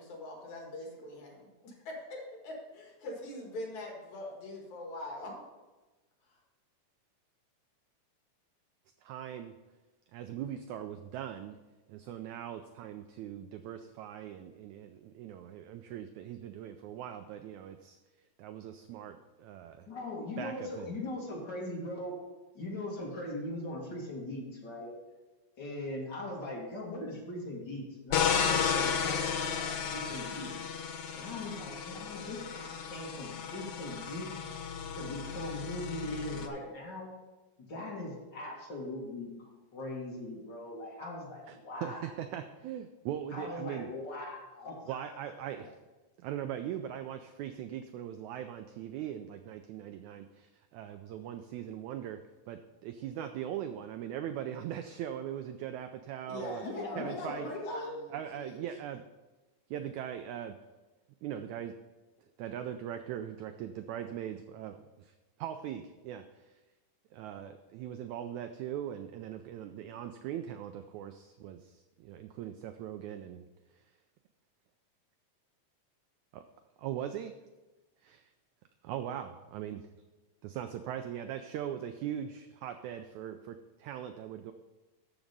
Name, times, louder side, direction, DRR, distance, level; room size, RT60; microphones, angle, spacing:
voice 1, 0.0-5.4 56.3-58.6, left 1 dB, 60° left, 0 dB, 3.0 m, -43 dB
voice 2, 9.0-9.5 10.1-11.6 11.9-18.0 18.4-19.9 20.4-21.0 41.4-41.6 41.8-43.9 44.9-45.8 46.2-52.2 52.5-56.6 57.0-57.5 58.1-59.0 59.7-60.6 61.2-61.7 62.4-64.7 65.4-66.6 67.1-73.5 73.7-73.9 76.3-76.4 76.8-77.3 78.0-78.3 78.8-79.9 80.4-84.5, right 10 dB, 85° right, 8 dB, 1.7 m, -40 dB
voice 3, 19.9-22.2 22.5-24.9 25.6-30.7 31.1-34.3 35.0-37.1 37.6-42.0 43.3-45.0 56.6-57.9, left 1 dB, 35° left, -3 dB, 2.4 m, -40 dB
sound 1, 28.1-36.5, left 7 dB, 85° left, 2.5 m, -33 dB
13.0 x 5.1 x 5.3 m, 1.2 s
omnidirectional pair, 3.9 m